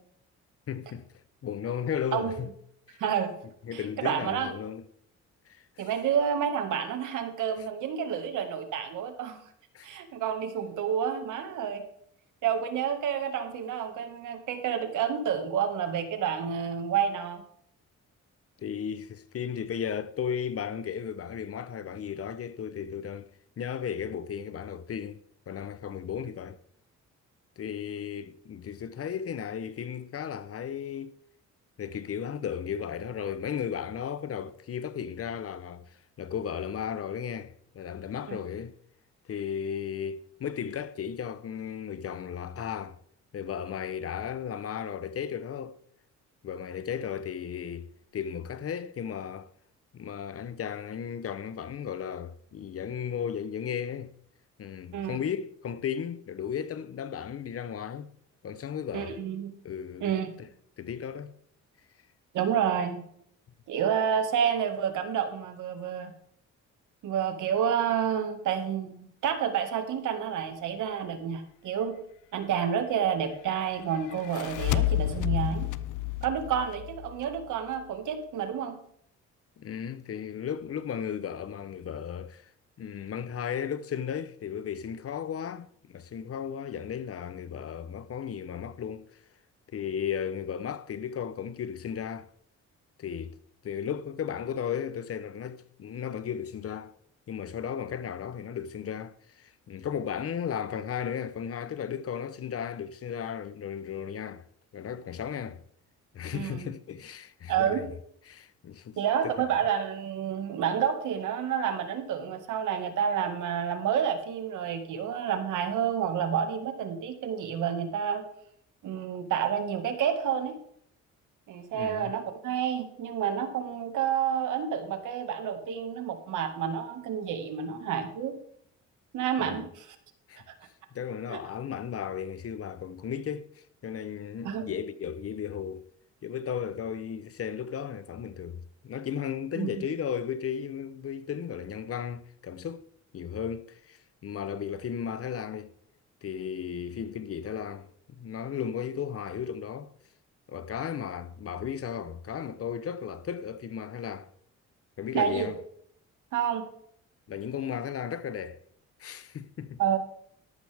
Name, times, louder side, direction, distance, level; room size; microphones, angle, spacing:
voice 1, 0.7-1.1 1.4-2.5 2.9-3.0 3.6-4.9 5.5-5.9 9.7-9.9 18.6-23.3 23.6-25.2 25.5-26.6 27.6-31.1 31.8-38.7 39.3-43.0 43.3-45.8 46.4-47.9 48.1-49.5 49.9-54.1 54.6-58.1 58.4-59.2 59.6-60.5 60.8-61.3 79.6-82.5 82.8-89.2 89.7-92.3 93.0-93.4 93.6-96.9 97.3-104.4 104.7-105.6 106.1-107.9 108.3-109.5 121.7-122.1 129.4-129.6 130.3-130.4 130.9-135.9 136.2-142.9 143.1-145.7 146.2-149.9 150.5-154.3 155.0-155.6 157.3-158.6 159.0-159.8, left 8 dB, 50° left, 0.9 m, -35 dB
voice 2, 3.0-3.3 3.7-4.5 5.8-9.4 9.8-11.8 12.4-17.4 38.3-38.4 54.9-55.2 58.9-59.5 60.0-60.3 62.3-63.0 63.7-66.1 67.0-71.9 72.3-75.7 76.2-78.8 106.3-106.7 107.5-107.8 109.0-118.2 118.8-120.5 121.5-128.3 129.1-130.0 131.3-131.4 134.4-134.6 139.6-139.8 155.1-155.5 156.3-156.6 159.8-160.0, right 8 dB, 80° right, 1.9 m, -29 dB
sound 1, 74.1-77.5, left 14 dB, 80° left, 0.7 m, -30 dB
13.0 x 12.0 x 3.5 m
cardioid pair, 90°, 30 cm